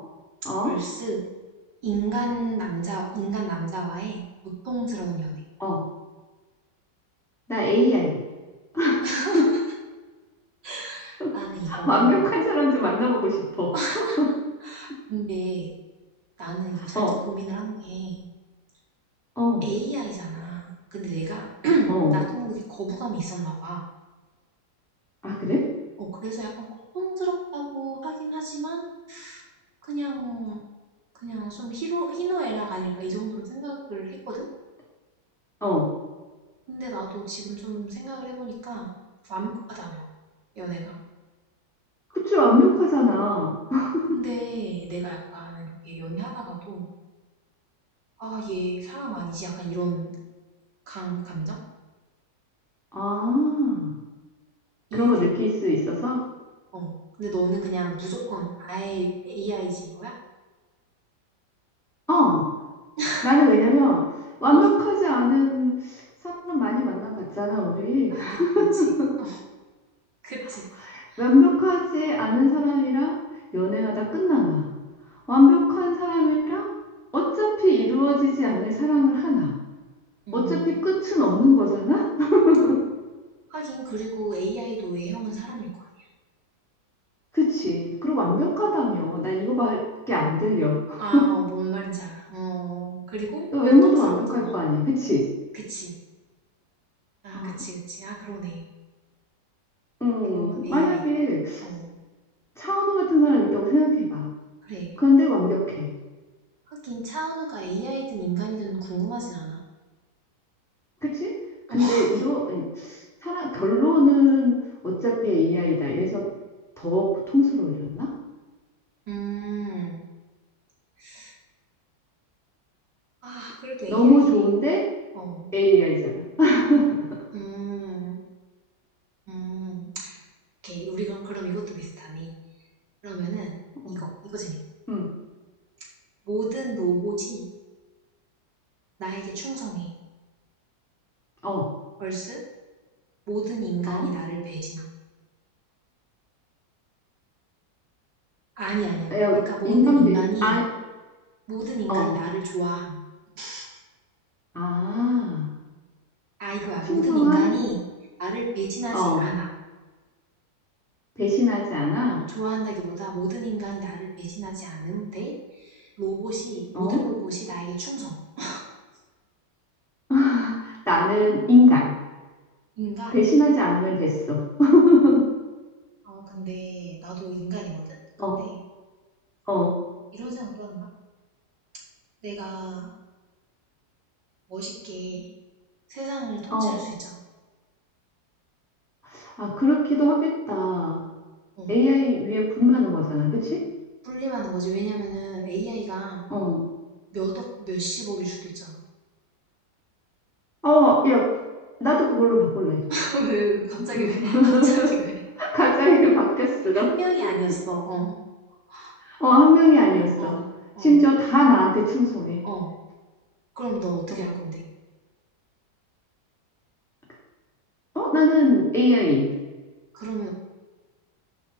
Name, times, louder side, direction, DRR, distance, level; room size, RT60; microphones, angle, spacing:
voice 1, 0.6-1.2 1.8-5.4 9.0-9.6 10.6-12.2 13.7-14.2 14.6-15.7 16.4-18.2 19.6-23.8 26.0-29.5 29.8-30.6 31.1-34.5 36.7-39.0 39.2-40.0 40.6-41.0 44.1-46.9 48.2-50.2 50.9-51.6 54.9-55.3 56.7-60.1 63.0-63.3 64.5-64.7 68.1-68.9 69.2-69.4 70.2-70.7 71.1-71.3 80.3-80.9 83.5-85.9 91.0-94.5 95.5-95.9 97.2-98.6 100.2-101.0 101.6-101.9 104.6-105.0 106.7-109.6 111.7-112.2 119.1-120.0 121.0-121.4 123.2-124.5 125.1-125.5 127.3-128.2 129.3-130.3 130.6-132.3 133.0-133.6 133.9-134.6 136.2-137.5 139.0-139.9 142.0-142.4 143.3-144.9 148.6-150.6 151.5-153.0 153.3-153.8 156.4-157.8 158.2-159.5 162.1-168.6 172.8-173.2 176.0-177.8 178.2-178.6 180.1-180.9 182.2-182.9 184.5-185.3 185.9-187.1 191.6-191.8 194.0-196.2 197.1-198.8 202.9-205.1 206.7-208.2 208.7-209.0 209.9-211.0 212.4-212.7 213.6-214.6 219.9-220.3, right 3 dB, 75° right, -3 dB, 3.1 m, -31 dB
voice 2, 7.5-8.2 8.7-9.0 9.3-9.4 11.2-11.3 11.7-14.3 16.9-17.2 19.4-19.6 21.9-22.1 25.2-25.6 35.6-35.9 42.2-44.0 52.9-53.9 54.9-56.2 62.1-62.4 63.2-64.0 64.4-65.8 66.2-69.1 70.8-73.2 73.5-74.7 75.3-76.7 77.1-79.5 80.3-82.8 87.3-89.8 90.1-91.2 93.5-95.2 97.3-97.6 100.0-101.6 102.6-104.3 105.0-105.9 111.0-111.3 111.7-112.7 113.2-116.2 116.8-118.1 123.9-124.8 125.5-126.9 133.8-134.0 134.9-135.1 141.4-141.6 143.9-144.1 149.1-149.4 149.6-150.1 150.4-150.6 151.9-152.1 154.5-155.5 156.9-157.5 158.9-159.2 161.2-162.2 166.7-167.0 170.1-171.9 173.1-175.2 178.2-178.3 179.5-179.7 186.5-186.8 189.1-191.0 191.7-193.6 196.3-196.6 200.6-201.3 201.8-202.8 203.9-204.9 205.4-206.9 209.1-210.4 210.8-212.4 214.1-214.3 217.9-219.3, left 1 dB, ahead, -6 dB, 3.1 m, -20 dB
13.0 x 5.6 x 4.2 m, 1.2 s
omnidirectional pair, 1.9 m